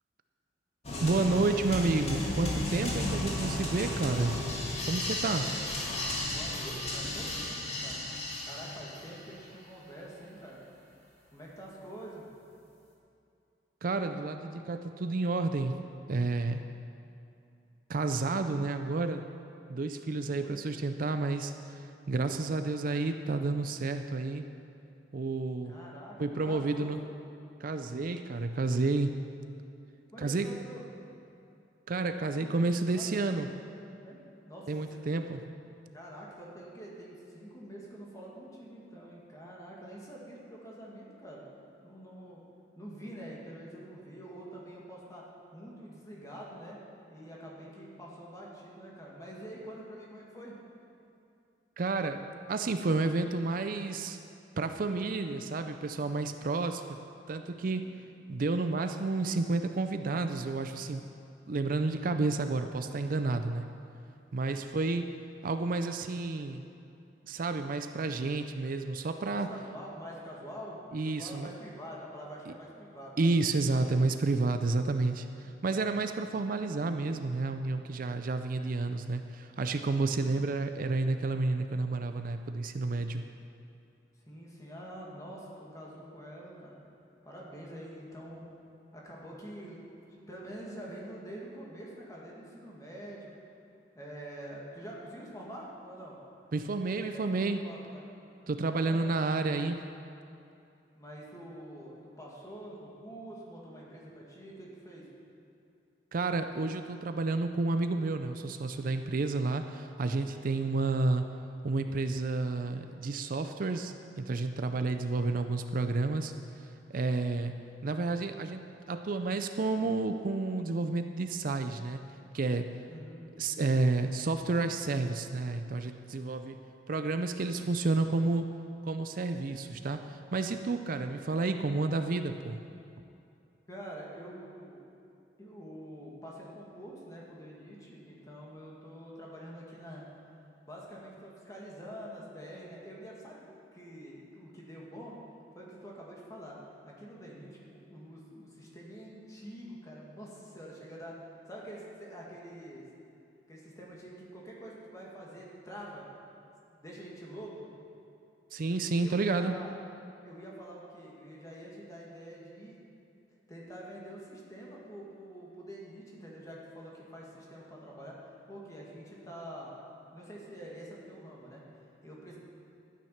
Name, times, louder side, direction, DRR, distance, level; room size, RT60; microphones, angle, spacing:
sound 1, 0.8-9.3, left 1 dB, 35° left, 2.1 m, -34 dB
voice 1, 1.0-4.4 4.8-5.4 13.8-15.7 16.1-16.7 17.9-19.2 19.7-24.4 25.1-25.8 26.2-27.0 27.6-29.1 30.2-30.5 31.9-33.5 34.7-35.4 51.8-52.2 52.5-54.2 54.6-56.8 57.3-57.9 58.3-61.0 61.5-63.7 64.3-65.1 65.4-66.6 67.2-69.5 70.9-71.5 72.5-72.6 73.2-83.3 96.5-97.6 98.5-99.8 106.1-111.2 111.6-116.3 116.9-122.0 122.3-122.7 123.4-126.6 126.9-128.5 128.8-132.6 158.5-159.5, right 3 dB, 50° right, 8 dB, 0.5 m, -30 dB
voice 2, 5.3-5.7 6.3-8.0 8.4-10.6 11.3-12.3 20.4-20.6 25.6-27.1 30.1-30.8 32.4-34.2 34.5-35.2 35.9-41.4 41.8-42.4 42.8-45.2 45.5-46.8 47.1-50.6 57.8-57.9 64.5-64.7 69.3-70.8 71.0-73.3 73.7-74.0 84.2-86.8 87.2-88.5 88.9-93.3 93.9-96.2 96.8-98.0 98.7-99.2 100.9-105.1 122.9-123.3 133.7-134.9 135.4-140.0 140.7-145.1 145.5-146.6 146.8-151.1 151.5-152.9 153.5-156.1 156.7-157.7 159.0-159.7 160.2-162.8 163.5-169.8 170.1-171.6 172.0-172.4, equal, 20° left, -4 dB, 2.2 m, -46 dB
12.5 x 9.3 x 5.9 m, 2.6 s
head